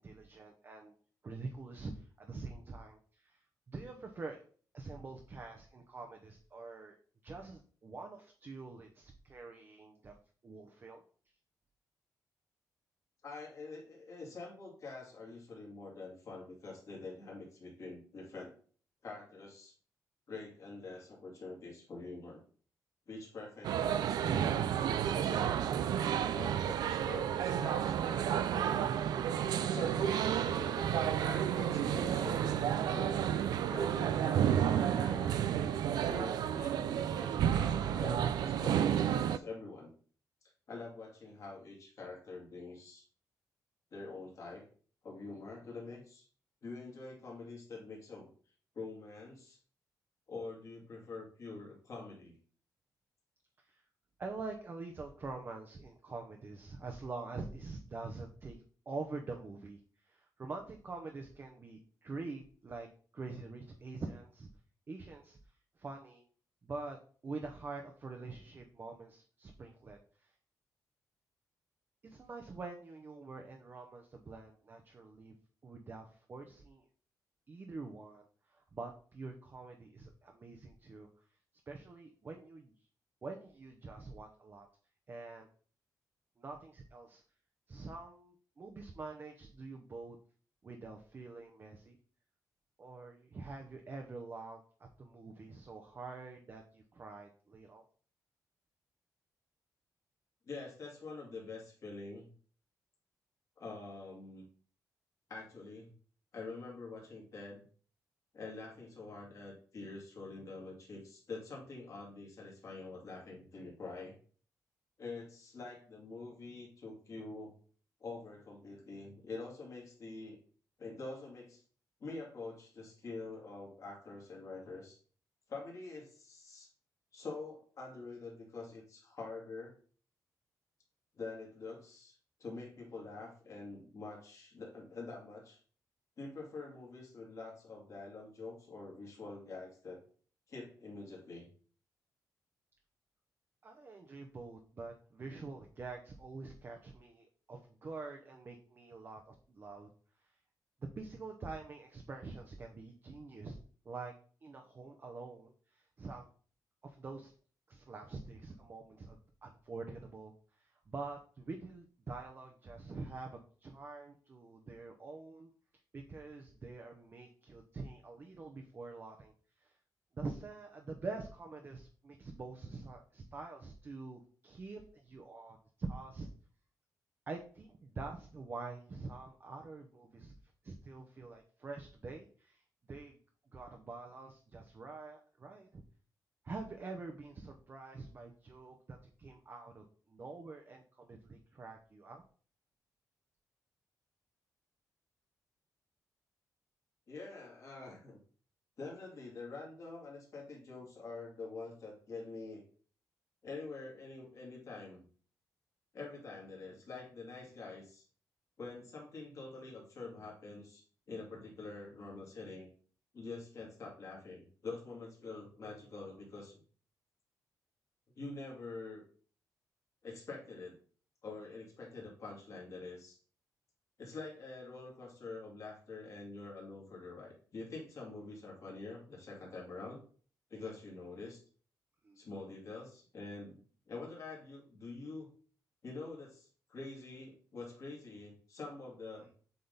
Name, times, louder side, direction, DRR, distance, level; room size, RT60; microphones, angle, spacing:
voice 1, 0.0-0.9 1.2-4.4 4.7-6.9 7.2-10.1 10.4-11.0 53.6-53.8 54.2-58.6 58.9-62.9 63.1-64.5 64.9-65.4 65.8-66.2 66.6-67.0 67.2-70.3 72.0-75.4 75.6-76.8 77.5-81.1 81.7-82.7 83.2-84.7 85.1-85.5 86.4-87.2 87.7-90.2 90.6-92.0 92.8-97.8 143.6-149.9 151.0-153.6 153.8-154.1 154.4-156.3 156.8-157.3 157.7-165.5 165.9-169.3 169.6-169.7 170.1-176.3 177.3-180.4 180.6-182.6 182.9-183.2 183.5-185.8 186.4-192.2 232.0-232.2 239.2-239.3, right 3 dB, 35° right, 3 dB, 0.8 m, -46 dB
voice 2, 13.2-18.5 19.0-19.7 20.3-22.4 23.1-24.7 25.1-28.9 29.6-32.5 32.9-33.2 33.7-35.4 36.1-39.9 40.7-43.0 43.9-44.7 45.0-46.3 46.6-48.3 48.7-49.6 50.3-52.3 100.4-102.3 103.6-104.5 105.3-105.9 106.3-107.6 108.3-114.1 115.0-117.5 118.0-120.4 120.8-121.6 122.0-125.0 125.5-126.7 127.1-129.8 131.1-135.6 136.2-140.0 140.5-141.5 197.1-198.2 198.8-202.6 203.4-205.1 205.9-208.1 208.6-212.7 213.1-216.6 218.1-219.0 220.0-220.8 221.2-223.2 224.0-230.0 230.5-231.4 232.2-233.6 233.9-235.3 235.8-239.3, left 3 dB, 50° left, -2 dB, 2.6 m, -46 dB
sound 1, 23.6-39.4, right 9 dB, 80° right, 0.3 m, -31 dB
7.9 x 3.7 x 4.0 m, 0.43 s
wide cardioid pair, 135°, 7 cm